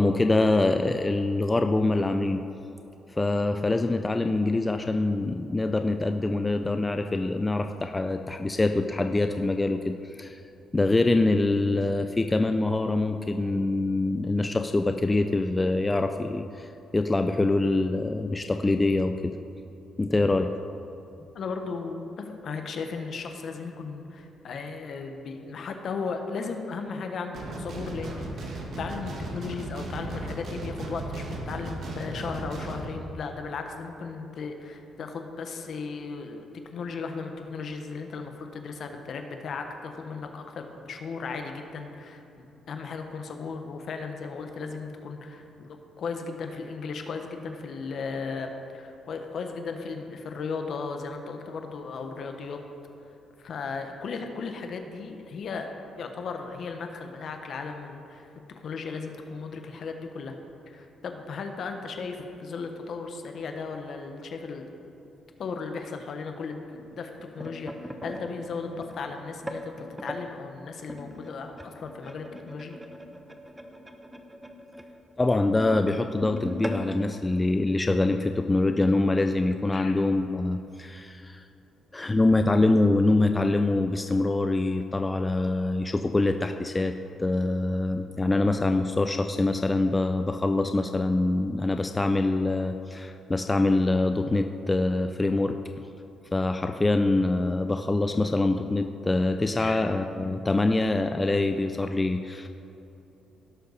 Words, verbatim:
وكده الغرب هم اللي عاملينه. ف... فلازم نتعلم انجليزي عشان نقدر نتقدم ونقدر نعرف ال... نعرف التح... التحديثات والتحديات في المجال وكده. ده غير ان ال... في كمان مهارة ممكن ان الشخص يبقى كرييتيف، يعرف يطلع بحلول مش تقليدية وكده. انت ايه رأيك؟ انا برضو متفق معاك، شايف ان الشخص لازم يكون آه، بي- حتى هو لازم اهم حاجه عنده صبور، لان تعلم التكنولوجيز او تعلم الحاجات دي بياخد وقت، مش بتتعلم في شهر او شهرين، لا ده بالعكس، ده ممكن ت- تاخد بس تكنولوجيا واحده من التكنولوجيز اللي انت المفروض تدرسها في التراك بتاعك تاخد منك اكتر من شهور عادي جدا. اهم حاجه تكون صبور، وفعلا زي ما قلت لازم تكون كويس جدا في الانجليش، كويس جدا في ال كوي- كويس جدا في ال- في الرياضه زي ما انت قلت برضو او الرياضيات. فكل كل الحاجات دي هي يعتبر هي المدخل بتاعك لعالم التكنولوجيا، لازم تكون مدرك الحاجات دي كلها. طب هل بقى انت شايف في ظل التطور السريع ده، ولا شايف التطور اللي بيحصل حوالينا كل ده في التكنولوجيا، هل ده بيزود الضغط على الناس ان هي تفضل تتعلم، او الناس اللي موجودة اصلا في مجال التكنولوجيا؟ طبعا ده بيحط ضغط كبير على الناس اللي اللي شغالين في التكنولوجيا، ان هم لازم يكون عندهم ان هم يتعلموا ان هم يتعلموا باستمرار، يطلعوا على يشوفوا كل التحديثات. آه، يعني انا مثلا على المستوى الشخصي مثلا ب- بخلص مثلا، انا بستعمل آه، بستعمل آه، دوت نت فريم ورك. فحرفيا آه، بخلص مثلا دوت نت آه، تسعة آه، تمانية، الاقي بيظهر لي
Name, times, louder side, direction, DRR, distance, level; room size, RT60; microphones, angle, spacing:
voice 1, 0.0-2.4 3.2-10.4 10.7-19.4 20.0-20.5 75.2-81.4 81.9-86.9 87.2-95.6 96.3-102.5, left 2 dB, 20° left, 7 dB, 0.4 m, -24 dB
voice 2, 21.3-52.6 53.4-55.7 56.0-58.3 58.5-60.4 60.7-64.7 65.4-72.8 79.7-80.0 99.6-99.8, left 4 dB, 60° left, 5 dB, 1.2 m, -36 dB
sound 1, 27.3-32.9, right 2 dB, 55° right, 1.8 m, -36 dB
sound 2, 66.9-70.2 70.9-78.2 78.5-78.7 79.0-79.3 80.0-80.1, equal, 10° right, 0.8 m, -40 dB
16.5 x 6.5 x 4.1 m, 2.9 s
cardioid pair, 90°, 0 cm